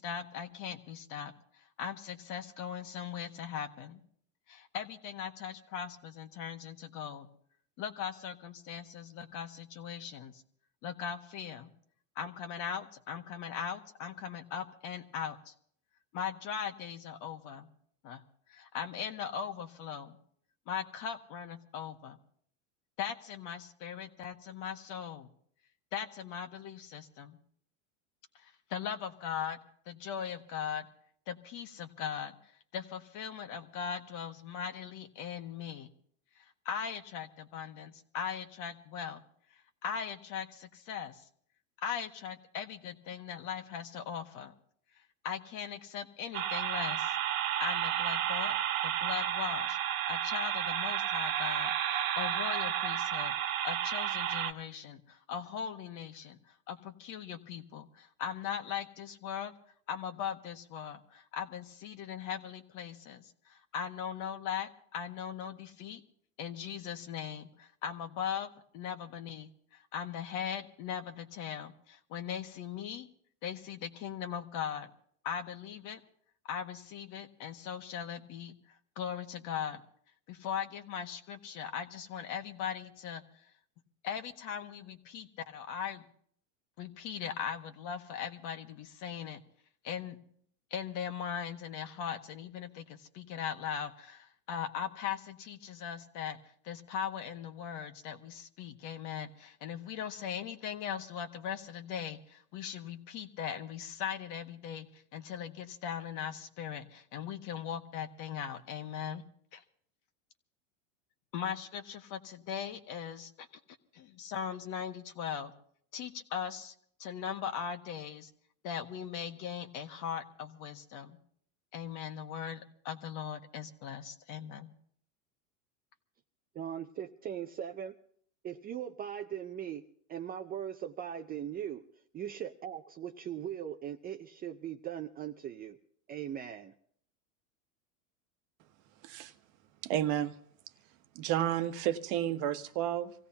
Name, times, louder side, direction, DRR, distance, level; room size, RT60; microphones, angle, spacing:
voice 1, 0.0-4.0 4.5-7.3 7.8-10.4 10.8-11.7 12.1-15.5 16.1-17.7 18.0-18.2 18.5-20.2 20.7-22.2 23.0-25.3 25.9-27.4 28.3-29.6 29.8-30.9 31.3-35.9 36.3-39.2 39.5-41.3 41.8-44.5 45.2-47.2 47.6-48.6 48.8-49.8 50.1-59.5 59.9-66.0 66.4-73.1 73.4-74.9 75.2-76.0 76.5-78.5 78.9-79.8 80.3-83.5 84.0-86.1 86.8-89.4 89.8-90.2 90.7-109.2 109.5-109.6 111.3-113.5 113.9-115.5 115.9-116.7 117.0-118.3 118.6-121.2 121.7-124.7, left 8 dB, 50° left, 7 dB, 1.6 m, -39 dB
sound 1, 46.3-54.5, right 10 dB, 85° right, 1.2 m, -32 dB
voice 2, 126.5-127.9 128.4-129.8 130.1-131.8 132.1-135.8 136.1-136.7, right 9 dB, 25° right, 6 dB, 0.5 m, -39 dB
voice 3, 139.0-139.3 139.8-140.4 141.1-143.1, right 11 dB, 50° right, 8 dB, 1.2 m, -31 dB
26.0 x 16.5 x 2.9 m, 0.63 s
supercardioid pair, 120°, 40 cm